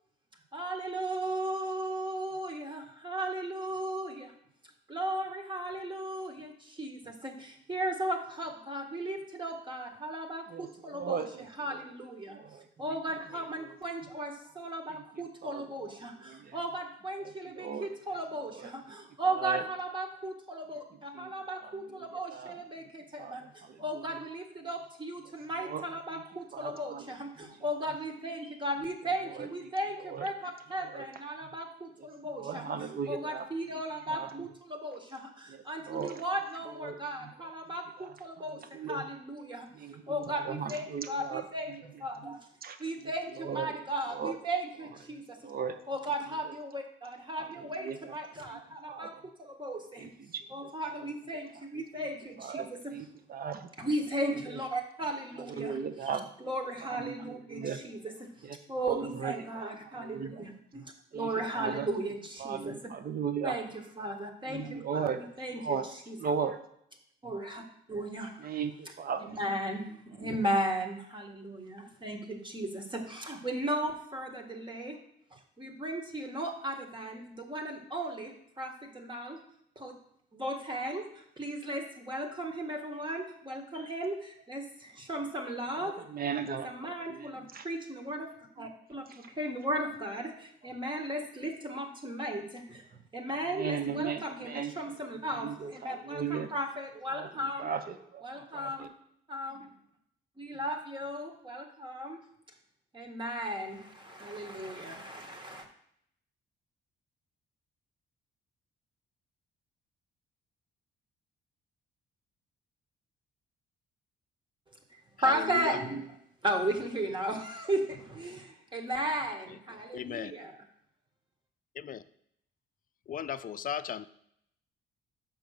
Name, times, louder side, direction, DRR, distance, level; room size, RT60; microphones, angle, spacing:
voice 1, 0.5-4.3 4.9-11.2 11.6-12.4 12.8-32.7 33.1-41.7 42.0-42.5 42.8-45.5 45.9-50.1 50.5-52.9 53.8-56.1 56.4-62.8 63.4-63.7 64.0-65.8 66.1-66.2 67.2-67.6 67.9-68.3 69.4-75.0 75.3-79.4 79.8-80.0 80.3-86.1 86.6-92.8 93.1-97.7 98.2-98.8 99.3-99.6 100.4-102.2 102.9-105.7 114.9-116.1 116.4-120.5, right 1 dB, 25° right, 3 dB, 1.7 m, -36 dB
voice 2, 10.5-11.8 12.3-13.0 13.4-13.8 14.9-15.0 15.4-15.7 15.9-16.6 17.2-17.9 18.4-19.0 19.2-19.6 20.9-21.3 21.6-22.5 23.2-23.8 25.6-25.8 26.1-26.2 26.5-27.1 29.3-29.7 30.0-30.3 30.8-31.1 32.0-32.1 32.3-33.8 34.1-34.3 35.5-36.2 36.8-37.0 38.0-39.0 39.7-41.8 42.6-42.8 43.4-43.8 44.1-44.4 45.4-45.8 46.3-46.5 47.4-48.1 48.5-48.6 48.9-49.2 50.0-51.1 51.7-51.8 52.4-53.9 54.2-54.6 55.4-56.3 56.8-57.0 57.3-57.8 58.4-60.4 61.1-61.9 62.4-63.6 64.5-65.9 66.2-66.6 68.4-68.7 69.0-69.3 82.7-82.8 83.8-83.9 85.8-87.7 89.1-89.3 93.5-94.7 95.4-96.5 97.1-98.2 98.5-98.9, right 7 dB, 50° right, 10 dB, 0.9 m, -38 dB
voice 3, 115.2-115.8 119.5-119.6 119.9-120.3 121.8-122.0 123.1-124.1, left 9 dB, 45° left, 14 dB, 0.4 m, -36 dB
6.2 x 5.2 x 6.4 m, 0.72 s
cardioid pair, 90°, 20 cm